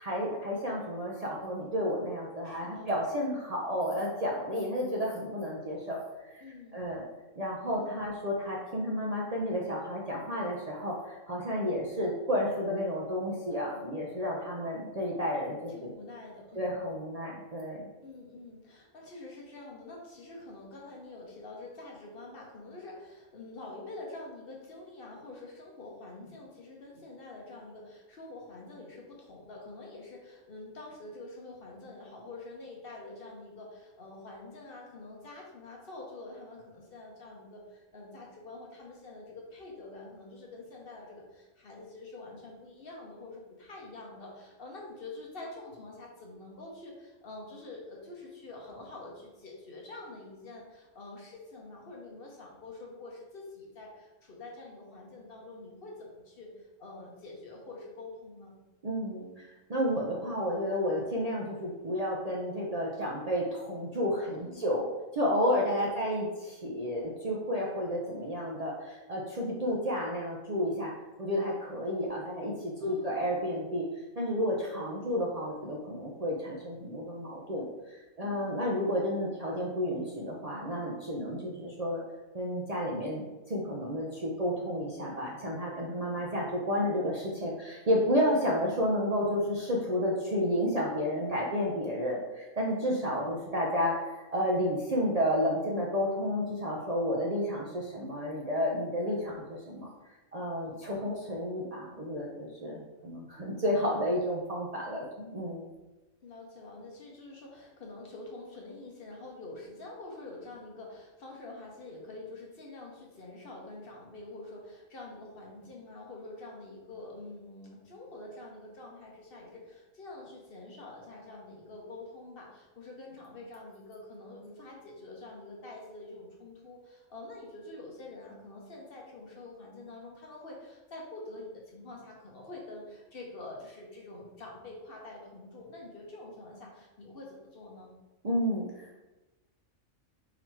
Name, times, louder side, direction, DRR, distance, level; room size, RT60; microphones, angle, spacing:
voice 1, 0.0-6.4 6.7-7.1 7.4-15.9 16.6-17.9 58.8-64.9 65.1-70.9 71.2-73.9 74.2-82.0 82.3-99.9 100.3-105.7 138.2-139.0, equal, 45° right, -4 dB, 0.5 m, -31 dB
voice 2, 2.4-3.0 6.4-6.9 7.7-8.0 15.7-16.8 18.0-58.5 64.3-64.7 65.7-66.0 72.8-73.3 78.2-78.6 100.6-101.2 104.0-104.2 106.2-137.9, left 2 dB, 50° left, -2 dB, 1.0 m, -46 dB
4.0 x 2.8 x 4.4 m, 1.1 s
omnidirectional pair, 1.3 m